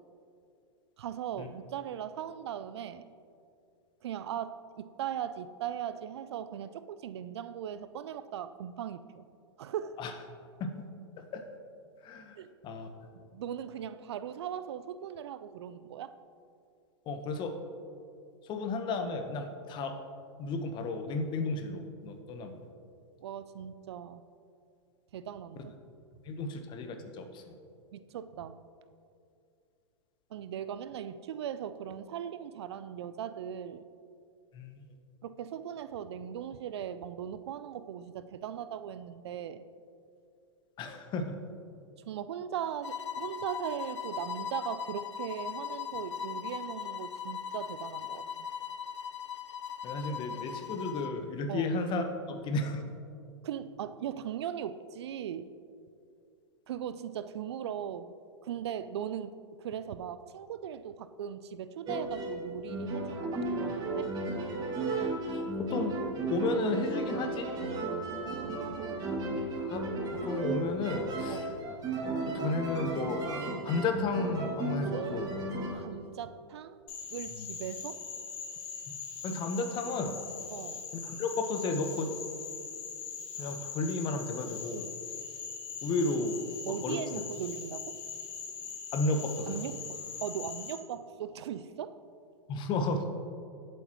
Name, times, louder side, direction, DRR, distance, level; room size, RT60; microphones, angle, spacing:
voice 1, 1.0-3.0 4.0-9.2 9.6-10.0 12.4-12.5 13.1-16.2 23.2-24.2 25.1-25.7 27.9-28.6 30.3-33.9 35.2-39.6 42.1-48.5 51.5-51.7 53.4-55.5 56.7-58.1 58.4-64.1 68.2-69.2 71.3-71.5 72.1-72.2 74.8-75.2 75.7-76.8 77.1-78.0 80.5-80.8 86.7-88.0 89.5-92.0, right 9 dB, 65° right, 13 dB, 0.5 m, -39 dB
voice 2, 12.0-12.4 12.6-12.9 17.1-17.5 18.4-20.0 20.4-22.6 26.2-27.4 34.5-34.9 40.8-41.4 49.8-52.8 65.3-67.5 69.6-69.8 70.1-71.5 72.2-73.2 73.6-75.3 77.4-77.5 78.9-79.0 79.2-80.2 81.0-82.1 83.4-84.9 85.8-87.2 88.9-89.6 92.5-93.0, left 3 dB, 30° left, 6 dB, 1.2 m, -33 dB
sound 1, 42.8-51.2, left 8 dB, 80° left, 0.8 m, -39 dB
sound 2, 61.9-75.7, right 2 dB, 25° right, 2.4 m, -34 dB
Frog, 76.9-90.7, left 6 dB, 55° left, 2.8 m, -41 dB
19.0 x 7.9 x 3.1 m, 2.4 s
hypercardioid pair, 110°, 15 cm